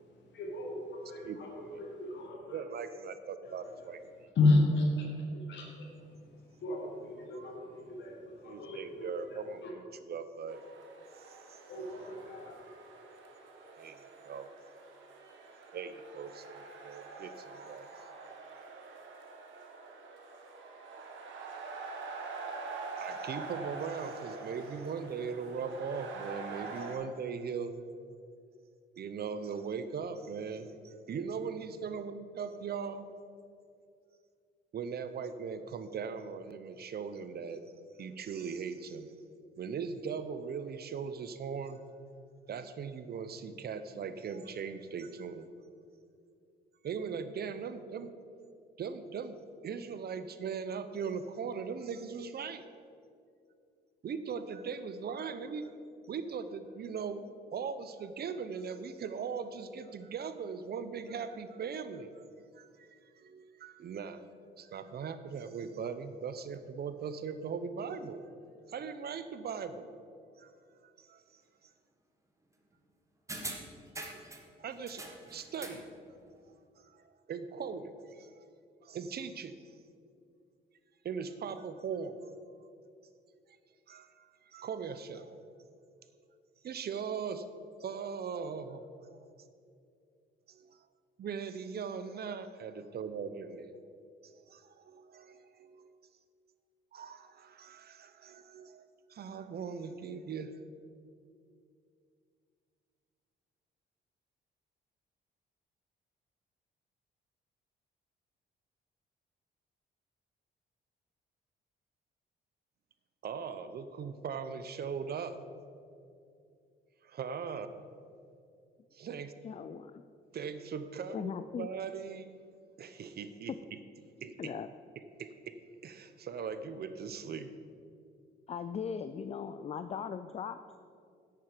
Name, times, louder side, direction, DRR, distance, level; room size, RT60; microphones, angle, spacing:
voice 1, 0.0-2.6 3.4-3.7 4.3-9.7 11.7-12.6, left 2 dB, 65° left, 0 dB, 1.7 m, -33 dB
voice 2, 2.5-4.3 7.3-7.5 8.4-10.6 13.8-14.5 15.7-17.9 23.0-27.8 29.0-33.1 34.7-37.6 38.0-39.1 39.6-41.9 42.5-45.5 46.8-48.1 48.8-49.3 49.6-52.6 54.0-55.7 56.1-57.2 57.5-62.1 62.5-64.2 64.6-68.3 68.7-69.9 70.4-71.2 74.1-74.2 74.6-75.9 76.8-78.4 78.8-79.6 81.0-82.2 83.9-85.5 86.6-87.5 87.8-89.1 90.5-90.8 91.2-93.7 94.2-95.9 96.9-98.8 99.1-100.5 113.2-115.4 117.0-117.7 118.9-119.3 120.3-122.3 122.8-123.8 124.2-124.5 125.2-127.5, right 6 dB, 55° right, 11 dB, 0.7 m, -40 dB
sound 1, 10.5-27.0, right 3 dB, 75° right, 1.6 m, -45 dB
sound 2, 73.3-74.4 74.9-75.9 76.2-76.3, right 2 dB, 15° right, 1.4 m, -43 dB
voice 3, 119.4-120.0 121.1-121.7 123.5-123.6 124.4-124.7 128.5-130.8, left 7 dB, 35° left, 11 dB, 0.4 m, -39 dB
10.5 x 8.5 x 5.0 m, 2.4 s
cardioid pair, 90°, 20 cm